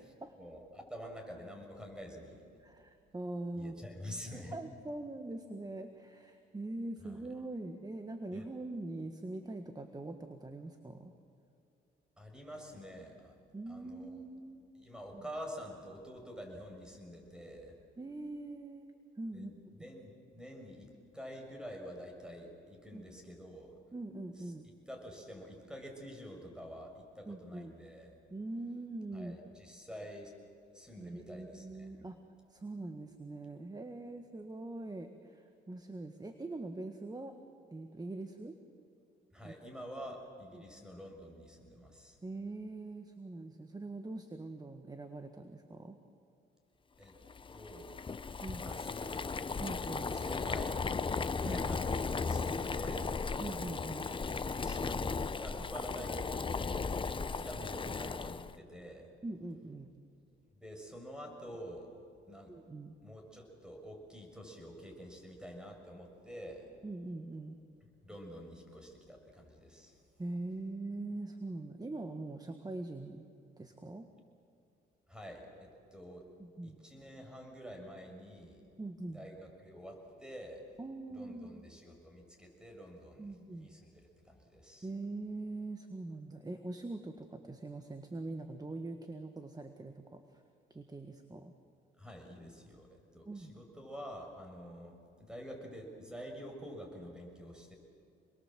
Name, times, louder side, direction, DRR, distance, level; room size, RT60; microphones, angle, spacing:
voice 1, 0.4-2.4 3.5-4.6 7.0-7.2 8.3-8.5 12.2-13.4 13.7-14.2 14.7-17.7 19.3-19.5 19.8-23.8 24.4-24.5 24.9-28.1 29.1-30.3 30.7-31.9 39.3-42.2 47.0-47.1 47.5-48.2 48.5-49.3 49.6-53.2 54.1-59.1 60.6-61.9 62.3-62.5 63.0-66.7 68.0-70.0 75.1-76.2 76.6-78.6 79.1-80.6 81.1-84.9 92.0-94.9 95.2-97.7, equal, 5° right, 2 dB, 6.2 m, -48 dB
voice 2, 2.6-3.8 4.5-11.1 13.5-14.7 15.1-15.2 18.0-18.9 19.2-19.5 22.9-23.0 23.9-24.6 27.3-27.7 28.3-29.4 31.0-32.2 32.5-37.4 37.7-38.6 39.4-39.5 40.5-40.6 42.2-46.0 48.4-48.7 49.6-50.1 51.4-51.6 53.4-54.1 55.5-55.6 59.2-59.9 62.5-62.9 66.8-67.6 70.2-73.2 73.6-74.1 76.4-76.8 78.8-79.3 80.8-81.7 83.2-83.7 84.8-90.4 90.7-91.5 93.2-93.5, right 2 dB, 20° right, 6 dB, 1.6 m, -43 dB
Boiling, 47.3-58.5, left 4 dB, 25° left, 0.8 m, -36 dB
28.0 x 21.5 x 7.7 m, 2.6 s
cardioid pair, 90°, 20 cm